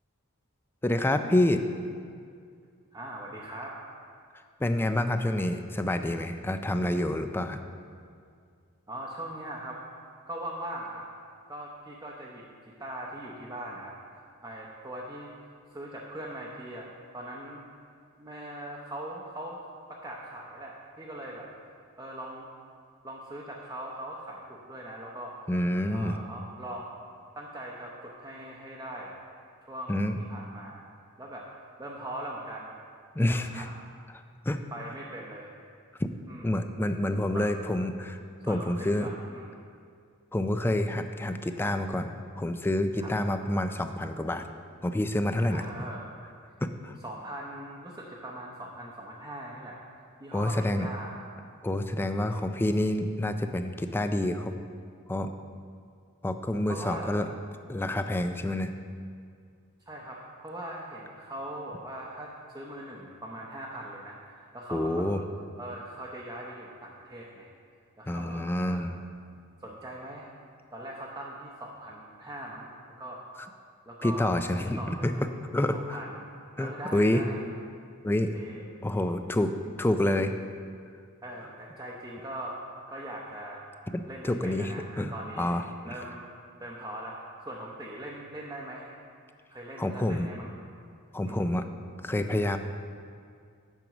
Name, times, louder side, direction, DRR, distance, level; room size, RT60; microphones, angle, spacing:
voice 1, 0.8-1.6 4.6-7.6 25.5-26.2 29.9-30.2 33.2-33.6 34.4-34.6 36.0-36.1 36.4-38.2 38.4-39.1 40.3-44.5 44.8-45.6 46.6-47.0 50.3-50.9 51.6-54.6 55.1-55.3 56.2-57.3 57.7-58.7 64.7-65.2 68.1-68.9 74.0-75.1 75.5-76.0 76.6-77.2 78.0-78.3 78.8-80.3 83.9-85.1 85.4-85.6 89.8-90.3 91.1-91.7 92.0-92.6, left 1 dB, 10° left, 8 dB, 0.3 m, -28 dB
voice 2, 2.9-3.8 8.9-9.8 10.3-11.0 11.5-12.4 12.8-13.9 14.4-15.3 15.7-16.9 17.1-17.6 18.2-19.6 19.9-21.5 22.0-22.5 23.0-25.4 25.9-26.9 27.3-29.2 29.6-30.8 31.2-31.5 31.8-32.7 33.3-33.7 34.7-35.5 36.3-36.6 37.3-37.7 38.4-39.6 43.0-43.1 45.5-46.1 47.0-49.8 50.2-51.3 52.0-52.3 56.7-57.2 59.9-65.1 65.6-67.5 68.0-68.9 69.6-70.3 70.7-72.7 73.0-73.2 73.9-74.3 74.8-75.1 75.5-76.3 76.6-77.4 78.3-78.6 81.2-82.6 82.9-83.7 84.1-85.6 85.8-86.2 86.6-88.9 89.5-90.5 91.3-91.5, right 1 dB, 15° right, -4 dB, 0.8 m, -41 dB
9.1 x 5.2 x 5.9 m, 2.2 s
head